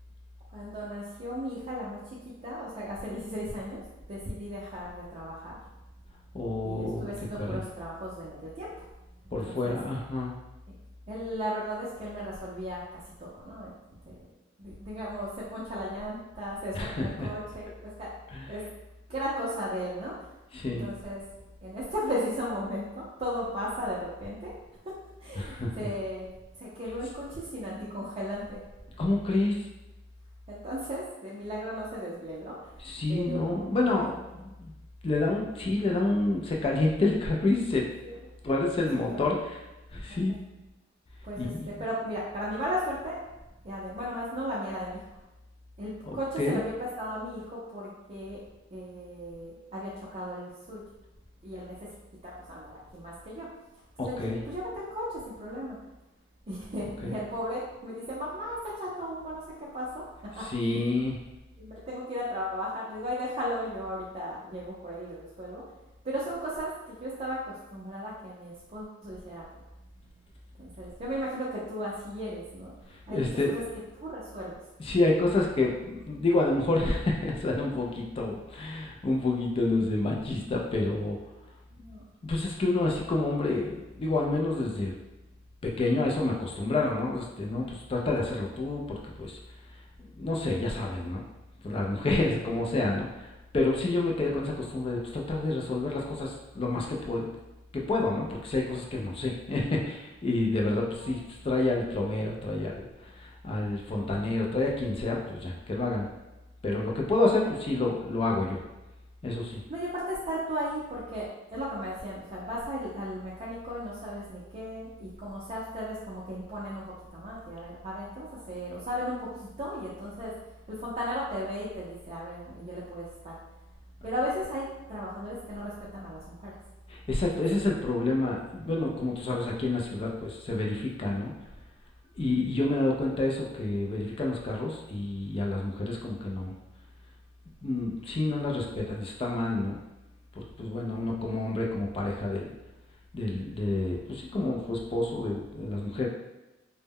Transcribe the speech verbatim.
Cuando nació mi hija, la más chiquita, o sea, hace dieciséis años, decidí dejar de trabajar y Oh, estuve qué haciendo caray. puros trabajos de medio tiempo. Por fuera, Entonces, ajá. él, la verdad es que él me resolvía casi todo, ¿no? De- de- digamos, se poncha la llanta, se descompone el coche, o sea, es, que era cosa de él, ¿no? Sí. Entonces, en este preciso momento, todo pasa de repente, se, se quedó el coche sin anticongelante. ¿Cómo crees? Entonces, de milagro no se desvieló, Sí, no. pero Bueno, le da un, sí, le da un, se calienta el carro y se tuerce el sí, motor. Sí. pues este, Y, pero mira, para mi mala suerte, y además, bueno, más no la mía, la de mi hijo. El ok. coche se lo había prestado a mi hijo porque eh, había chocado el suyo y él necesita pues andar aquí más que yo. Entonces Ok, le dije, pues llévate el coche sin problema. Y, ok. y el pobre me dice, mamá, está echando humo, no sé qué pasó. Sí, Y me tengo que ir a trabajar. Le digo, ay, déjalo, y yo ahorita llego por ahí y lo resuelvo. Pero son cosas que yo estaba acostumbrada a que mi esposo hiciera. Entonces, yo me imagino que tú así eres, ¿no? Hay muchas cosas este, que tú resuelves. sí, hay cosas que, digo, a lo mejor son un poquito, un poquito, no sé, machista, pero No. pues es que uno así como hombre, digo, al menos desde pequeño a eso me acostumbraron, ¿no? Este, no, pues trata de hacerlo tú, porque pues, no sé, ya saben, ¿no? Pues las mujeres, como sea, ¿no? Pero sí yo me quedé con esa costumbre de pues, tratar de resolver las cosas lo más que puedo, que puedo, ¿no? Porque sí hay cosas que no sé. Y de verdad, pues sí, trae al plomero, trae al, al fontanero, trae a quien sea, pues ya, que lo hagan. Pero lo que puedo hacer, pues sí, lo, lo hago yo. Eso sí. No, y aparte estar tú ahí porque es lo que me decían, o sea, vas al, al mecánico y no sabes ni qué, y como sea ustedes como que imponen un poquito más, y a ver, a ver, ¿qué vas a hacer? O saben un poquito, y entonces el fontanero te ve y te dice, a ver, y yo le puedo estar. Pero a veces hay trabajadores que no respetan a las mujeres. Exacto, ese es el problema. Bueno, como tú sabes, aquí en la ciudad, pues se verifica, ¿no? Y, y yo me he dado cuenta de eso, que verifican los carros y, y a las mujeres como que no, mm, sí, no las respetan, está mal, ¿no? Pues, pues bueno, uno como hombre, como pareja de, del- de, pues sí, como esposo de, de las mujeres,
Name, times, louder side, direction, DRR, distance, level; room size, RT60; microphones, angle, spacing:
voice 1, 0.5-3.8 4.1-5.6 6.6-8.9 9.4-9.8 10.7-10.8 11.1-13.7 14.1-14.2 14.6-18.1 18.5-18.6 19.1-20.1 20.8-21.2 21.6-24.5 24.8-24.9 25.2-26.3 26.6-28.6 30.5-32.6 33.1-33.7 38.0-38.2 39.1-39.4 40.1-40.4 41.2-43.2 43.6-45.0 45.8-48.4 48.7-50.8 51.4-51.8 52.2-53.5 54.0-55.8 56.5-60.9 61.6-65.6 66.0-69.4 70.6-72.7 73.1-73.6 74.0-74.6 81.7-82.0 101.0-101.1 107.4-107.5 109.7-120.3 120.7-123.4 124.0-126.6 127.5-127.6, equal, 35° right, -7 dB, 0.5 m, -36 dB
voice 2, 6.3-7.1 7.4-7.6 9.3-10.3 16.7-17.3 18.3-18.5 20.5-20.8 25.4-25.9 29.0-29.6 32.8-34.7 35.0-37.9 38.4-39.6 39.9-40.3 41.4-41.7 46.1-46.6 54.0-54.4 57.0-57.1 60.4-61.2 72.9-73.5 74.8-81.2 82.2-84.9 85.6-89.4 90.2-91.2 91.6-97.3 97.7-106.1 106.6-108.6 109.2-109.6 126.9-131.3 132.2-136.5 137.6-139.8 140.4-142.5 143.1-146.1, left 2 dB, 30° left, -1 dB, 0.3 m, -29 dB
2.1 x 2.1 x 3.4 m, 1.0 s
head